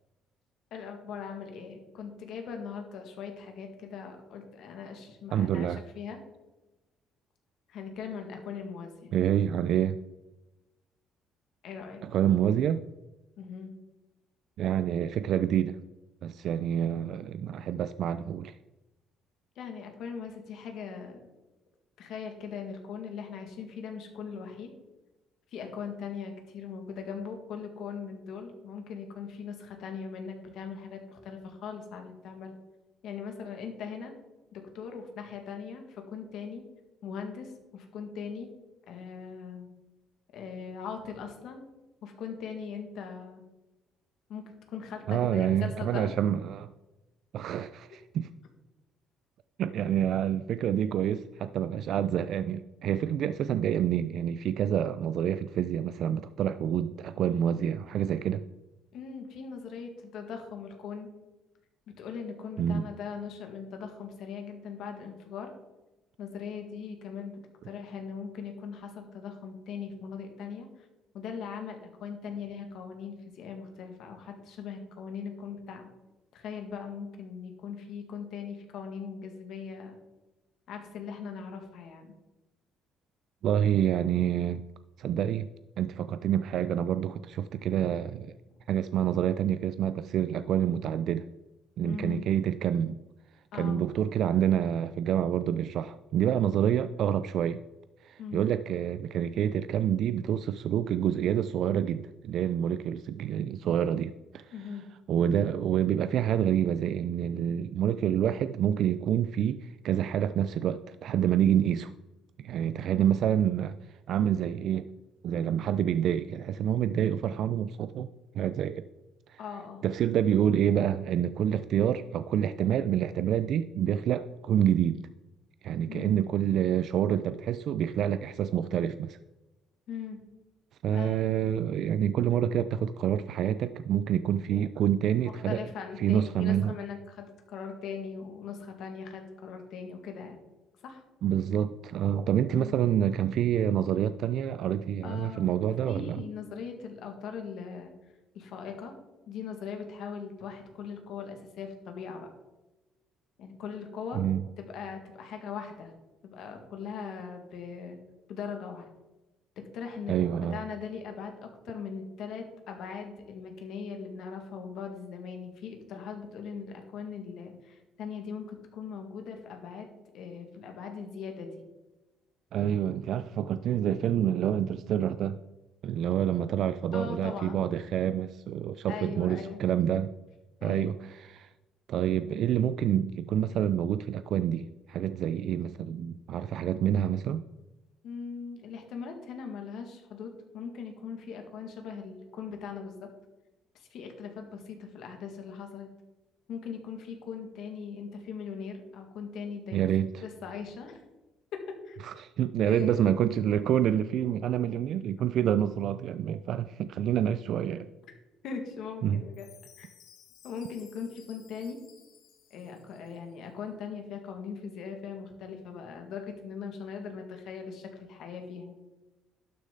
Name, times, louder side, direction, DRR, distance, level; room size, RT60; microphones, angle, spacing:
voice 1, 0.7-6.2 7.7-9.1 11.6-12.0 13.4-13.7 19.6-21.2 22.0-24.7 25.5-32.6 33.0-34.1 34.5-36.6 37.0-38.5 38.9-39.7 40.3-41.6 42.0-43.4 44.3-44.4 44.7-46.1 58.9-61.1 61.9-65.5 66.2-70.9 71.1-75.9 76.3-80.0 80.7-82.1 91.8-92.3 93.5-93.9 98.2-98.5 104.5-104.8 112.9-113.0 119.4-119.8 125.9-126.2 129.9-130.2 130.9-131.2 135.5-140.4 140.8-141.0 142.5-142.9 145.0-145.6 145.9-147.9 148.4-148.9 149.3-152.3 153.4-154.2 154.6-155.9 156.2-158.0 158.3-158.9 159.6-169.9 170.1-171.5 176.9-177.6 178.9-179.6 180.6-180.9 188.0-193.1 193.8-195.9 196.5-199.9 200.2-201.0 201.5-202.0 202.6-203.2 208.4-209.5 209.8-209.9 210.4-211.8 212.5-218.8, left 6 dB, 70° left, 4 dB, 1.8 m, -40 dB
voice 2, 5.3-5.8 9.1-10.0 12.0-12.9 14.6-15.8 16.2-18.6 45.1-46.7 47.3-48.3 49.6-58.4 62.6-62.9 83.4-84.6 85.0-85.5 85.8-88.4 88.7-91.3 91.8-93.0 93.5-97.6 98.0-104.5 105.1-111.9 112.4-113.8 114.1-114.9 115.2-118.1 118.3-118.8 119.3-119.4 119.8-125.1 125.6-129.2 130.8-135.6 136.0-136.8 141.2-146.2 154.1-154.4 160.1-160.6 172.5-175.4 175.8-180.1 180.6-181.5 181.9-187.4 199.7-200.2 202.0-207.9 209.0-209.2, right 10 dB, 60° right, 12 dB, 0.3 m, -27 dB
Chime, 209.3-213.3, left 8 dB, 90° left, 1.5 m, -58 dB
11.5 x 6.6 x 3.8 m, 1.0 s
cardioid pair, 130°, 0 cm